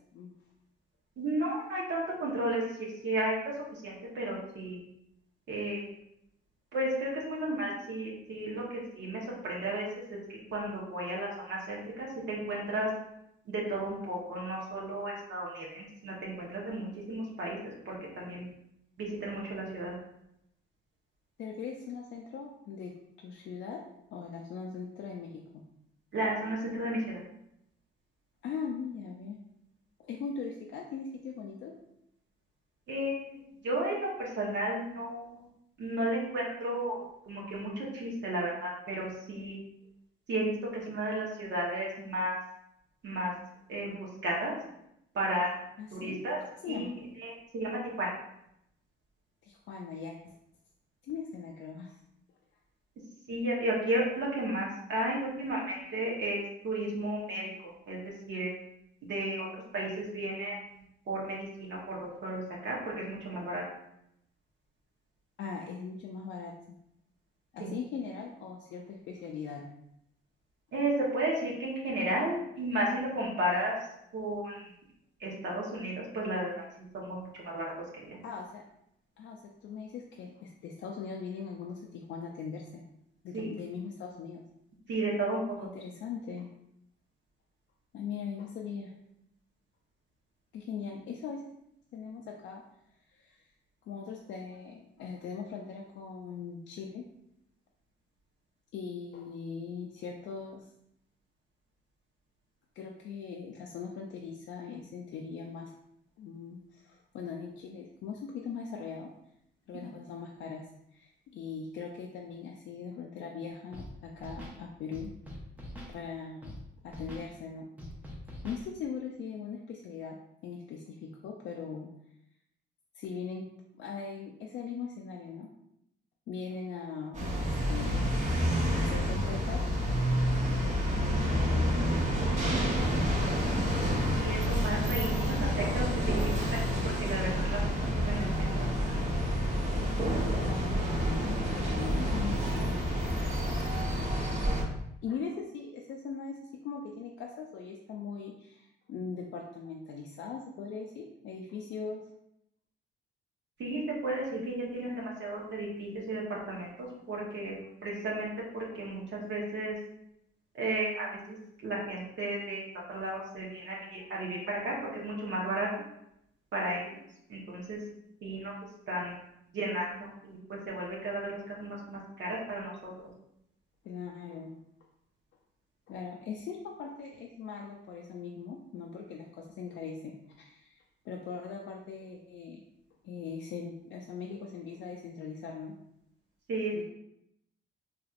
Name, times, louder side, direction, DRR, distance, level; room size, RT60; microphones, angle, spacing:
voice 1, 1.2-2.7 3.0-4.8 5.5-5.9 6.7-12.9 13.5-18.5 19.0-20.0 26.1-27.2 32.9-35.5 35.8-39.6 40.3-42.4 43.0-43.3 43.7-43.9 44.2-44.5 45.1-45.6 45.9-46.4 46.7-46.8 47.2-48.1 53.3-58.5 59.0-59.5 59.7-60.8 61.1-63.6 67.6-67.7 70.7-73.8 74.1-74.7 75.2-76.6 76.9-78.2 83.3-83.5 84.9-85.7 134.1-136.6 136.8-137.6 138.0-139.0 142.5-142.6 153.6-157.6 157.8-159.7 160.5-161.4 161.6-165.7 166.5-166.9 167.3-167.8 168.2-168.5 168.9-169.1 169.5-172.9 186.5-186.8, right 1 dB, 65° right, -3 dB, 0.9 m, -34 dB
voice 2, 21.4-22.9 23.2-23.8 24.1-25.4 28.4-29.4 30.0-31.7 45.8-46.2 46.6-46.9 49.4-50.3 51.0-52.0 65.4-66.5 67.5-69.6 78.2-78.6 79.2-82.8 83.2-84.4 85.6-86.5 87.9-88.9 90.5-91.4 91.9-92.6 93.1-93.5 93.9-97.0 98.7-100.6 102.8-105.7 106.2-109.1 109.7-115.1 115.9-116.6 116.8-117.7 118.4-120.2 120.4-121.9 122.9-123.4 123.8-125.5 126.3-128.0 128.7-129.6 131.0-131.9 140.3-142.9 145.0-152.0 163.6-163.7 173.8-174.6 175.9-182.6 183.0-185.8 186.7-186.8, left 6 dB, 70° left, 0 dB, 0.4 m, -40 dB
Scratching (performance technique), 113.7-113.9 114.2-114.6 114.9-115.9 116.4-116.6 116.9-117.3 117.8-118.6, equal, 10° right, 0.8 m, -43 dB
sound 1, 127.1-144.6, equal, 35° right, 0.9 m, -29 dB
3.2 x 2.9 x 2.4 m, 0.78 s
cardioid pair, 90°, 20 cm